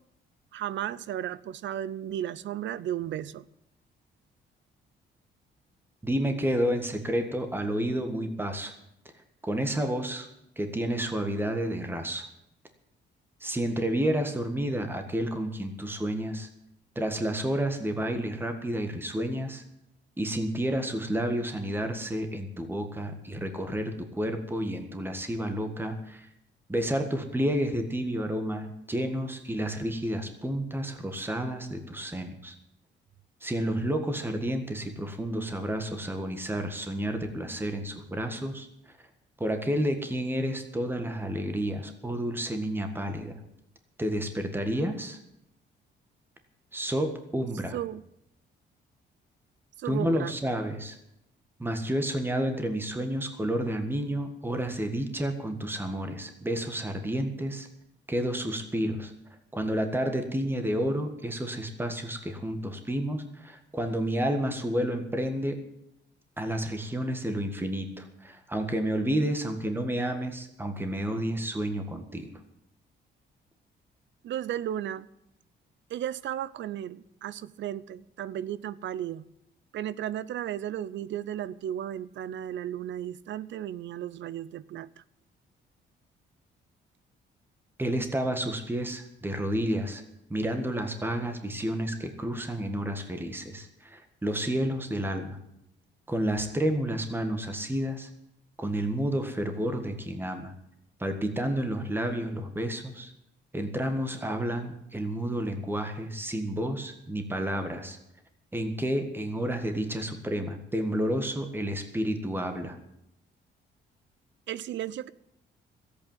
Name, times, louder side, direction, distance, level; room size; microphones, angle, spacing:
voice 1, 0.5-3.4 47.7-48.0 49.8-50.3 74.2-75.1 75.9-79.2 79.7-84.9 114.5-115.1, right 11 dB, 65° right, 0.6 m, -34 dB
voice 2, 6.0-8.7 9.4-10.3 10.6-12.3 13.4-16.5 17.0-19.6 20.2-26.3 26.7-32.5 33.4-38.7 39.4-43.3 44.0-45.2 46.7-47.8 49.9-51.0 51.6-57.7 58.1-59.1 59.5-65.6 66.4-72.3 87.8-90.0 90.3-95.4 96.1-98.1 98.6-100.5 101.0-103.1 103.5-108.0 108.5-112.8, right 1 dB, 10° right, 1.7 m, -30 dB
13.5 x 8.6 x 9.1 m
cardioid pair, 90°, 20 cm